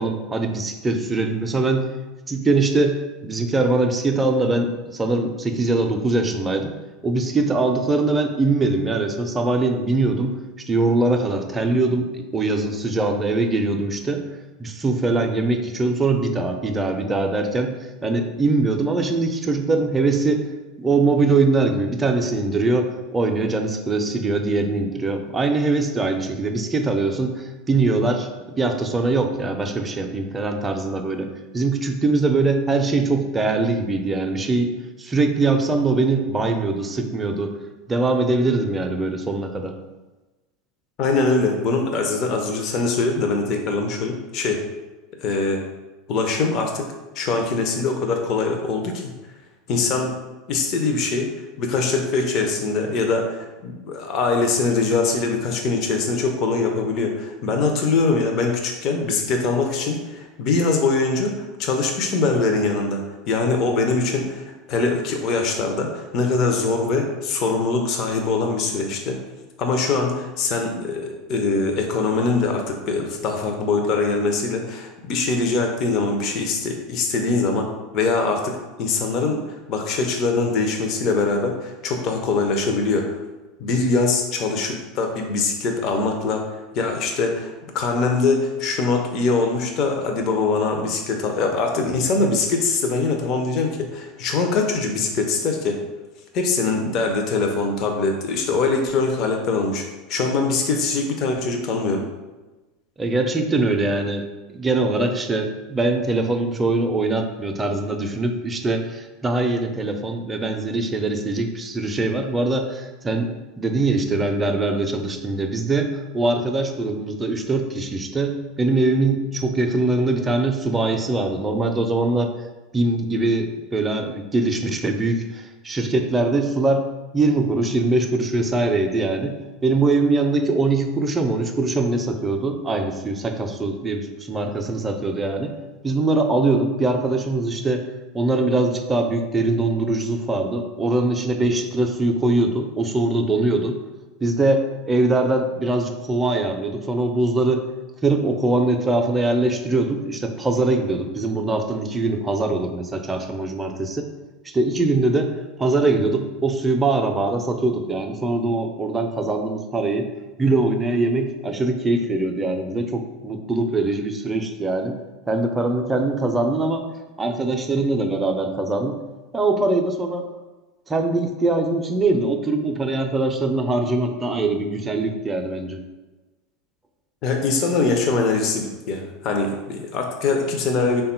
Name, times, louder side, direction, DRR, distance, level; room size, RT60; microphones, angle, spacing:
voice 1, 0.0-1.9 2.3-6.7 7.0-14.2 14.6-17.8 18.0-20.5 20.8-34.7 35.0-37.5 37.9-39.7 103.0-113.3 113.6-122.3 122.7-126.9 127.1-129.4 129.6-135.5 135.8-137.8 138.1-143.8 144.2-147.6 148.0-154.1 154.4-155.3 155.6-160.1 160.4-165.0 165.3-166.8 167.2-168.9 169.3-170.3 170.9-175.8, right 2 dB, 20° right, 4 dB, 0.5 m, -22 dB
voice 2, 41.0-44.6 45.2-45.6 46.1-46.9 47.1-49.1 49.7-50.2 50.5-51.3 51.6-69.2 69.6-83.2 83.6-86.4 86.7-95.8 96.3-102.0 177.2-181.0, left 3 dB, 50° left, 3 dB, 0.5 m, -23 dB
3.5 x 2.2 x 4.3 m, 1.1 s
hypercardioid pair, 85°, 0 cm